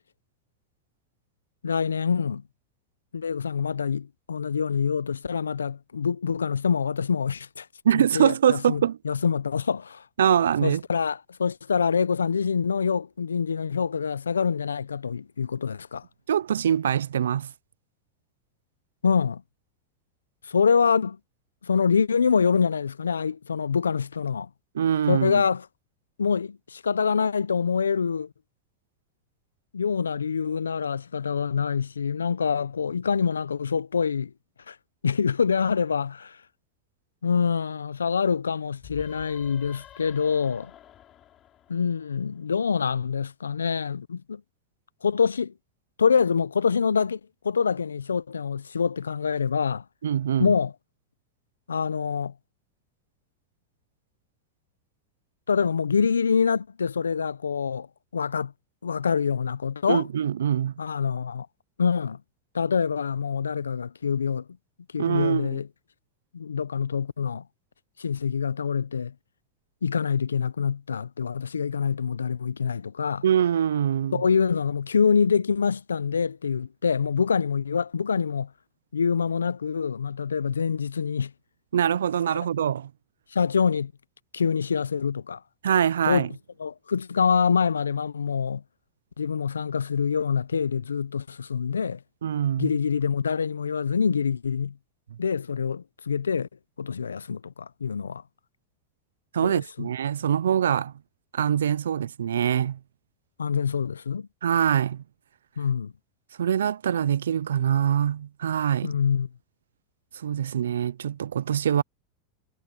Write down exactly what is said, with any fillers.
来年、玲子さんがまたい同じように言おうとしたら、また部、部下の人も私もそうでそうそ休む、う。休むと。そうなんそです。したら、そしたら玲子さん自身の評人事の評価が下がるんじゃないかということですか？ちょっと心配してます。うん。それは、その理由にもよるんじゃないですかね、あいその部下の人の。うそれん。がもう仕方がないと思えるような理由なら仕方がないし、なんかこう、いかにもなんか嘘っぽい理由であれば、うん、下がるかもしれないですけど、うん、どうなんですかね。今年、とりあえずもう今年のだけ、ことだけに焦点を絞って考えれば、うんうん。もう、あの、例えばもうギリギリになってそれがこう、わか、わかるようなこうんと、うんうん。あの、うん、例えばもう誰かが急病、急う病ん。でどっかの遠くの親戚が倒れて行かないといけなくなったって、私が行かないともう誰も行けないとうか、そん。ういうのがもう急にできましたんでって言って、もう部下にも言わ、部下にも言う間もなく、まあ、例えば前日になるほど、なるほど。社長に急に知らせるとか、はい当日はい。のふつかまえまでまあもう自分も参加するような体でずっと進んで、うん。ギリギリでも誰にも言わずにギリギリでそれを告げて今年は休むとかいうのはそうでどうです？すね。その方が安全そうですね。安全そうです。はい。うん。それだったらできるかな。はい。うん。そうですね。ちょっと今年は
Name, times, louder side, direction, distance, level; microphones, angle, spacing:
voice 1, 1.6-2.4 3.1-7.7 7.9-10.0 10.6-16.0 19.0-19.4 20.4-21.2 21.6-24.5 25.1-25.6 26.2-28.3 29.7-34.3 34.7-34.8 35.0-36.4 37.2-40.7 41.7-44.4 45.0-45.5 46.0-49.8 50.4-50.7 51.7-52.3 55.5-57.9 58.1-58.5 58.8-60.1 60.8-61.5 61.8-62.2 62.5-64.4 64.9-65.7 66.3-67.4 68.0-69.1 69.8-73.2 74.1-78.5 78.9-81.3 83.3-83.9 84.3-85.4 86.0-86.3 86.6-88.6 89.2-92.0 92.6-94.8 95.2-96.5 96.8-98.2 99.4-99.9 103.4-104.3 105.6-105.9 108.8-109.3, left 6 dB, 90° left, 0.7 m, -25 dB
voice 2, 7.8-9.0 10.2-10.8 16.3-17.5 24.7-25.4 50.0-50.5 59.9-60.7 65.0-65.6 73.2-74.2 81.7-82.9 85.6-86.3 92.2-92.7 99.3-100.9 101.3-102.8 104.4-105.0 106.4-108.9 110.1-111.8, right 9 dB, 80° right, 0.5 m, -24 dB
sound 1, 38.8-42.4, left 11 dB, 35° left, 5.2 m, -49 dB
hypercardioid pair, 95°, 0 cm